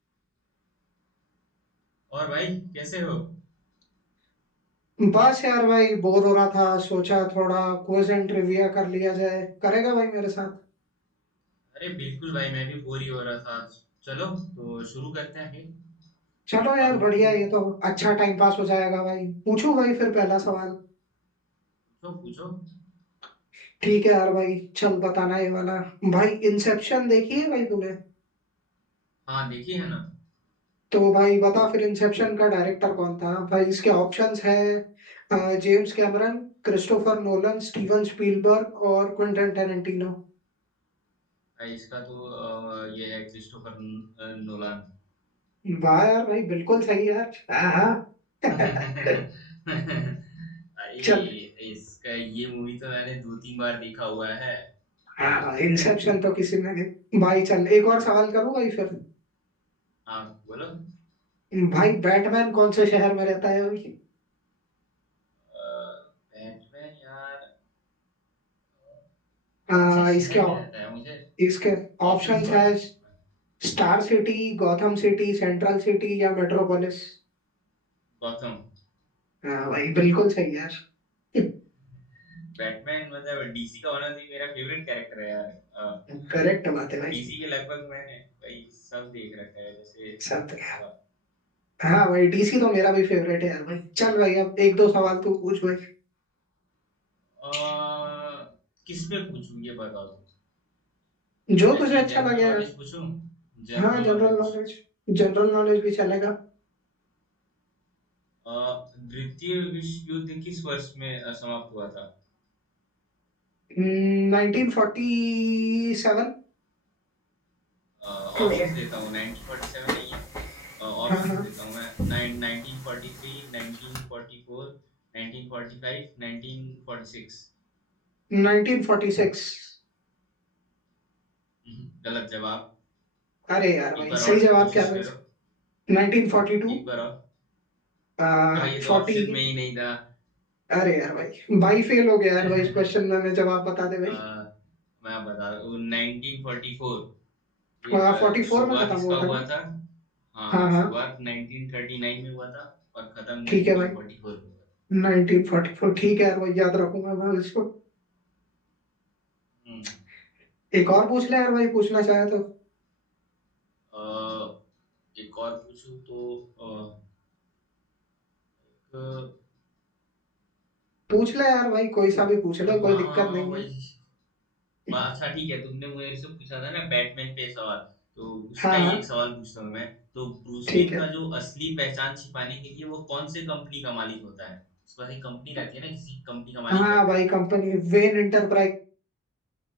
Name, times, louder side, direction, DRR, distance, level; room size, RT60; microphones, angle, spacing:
voice 1, 2.1-3.4 11.7-16.1 16.8-17.5 22.0-22.8 29.3-30.1 41.6-44.9 48.5-54.6 55.2-55.5 55.7-55.9 60.1-60.9 65.5-67.5 68.8-69.0 69.7-71.2 72.0-72.7 78.2-78.7 81.9-86.0 86.2-86.3 87.1-90.2 90.6-90.9 97.4-98.5 98.9-100.1 101.7-103.3 103.5-104.5 108.4-112.1 118.0-124.7 125.1-127.5 131.7-132.6 134.0-135.1 136.7-137.2 138.5-140.0 142.4-142.8 144.0-144.5 145.0-147.0 147.8-149.9 150.3-152.7 152.9-154.5 159.7-160.0 163.9-164.5 165.1-166.9 168.9-169.3 172.6-173.9 174.9-177.8 178.2-179.9 180.1-184.6 185.0-187.1, equal, 80° left, 0 dB, 1.8 m, -34 dB
voice 2, 5.0-10.5 16.5-20.7 23.5-27.9 30.9-34.8 35.0-40.1 45.6-47.9 48.4-48.7 49.0-49.1 51.0-51.3 55.2-56.9 57.1-58.9 61.5-63.8 69.7-70.6 71.4-72.8 73.6-77.1 79.4-80.8 81.3-81.5 86.3-87.1 90.2-90.8 91.8-95.8 97.5-97.7 101.5-102.6 103.7-104.8 105.1-106.3 113.7-116.3 121.1-121.4 128.3-129.7 133.5-135.0 135.9-136.8 138.2-139.3 140.7-144.1 147.9-149.4 150.5-150.9 153.5-153.9 154.9-157.6 160.7-162.4 171.1-173.6 178.6-179.0 180.7-181.0 186.7-188.7, equal, 35° left, -3 dB, 2.9 m, -21 dB
sound 1, 118.0-124.0, right 1 dB, 15° left, 1.4 m, -33 dB
5.7 x 4.5 x 4.2 m, 0.33 s
head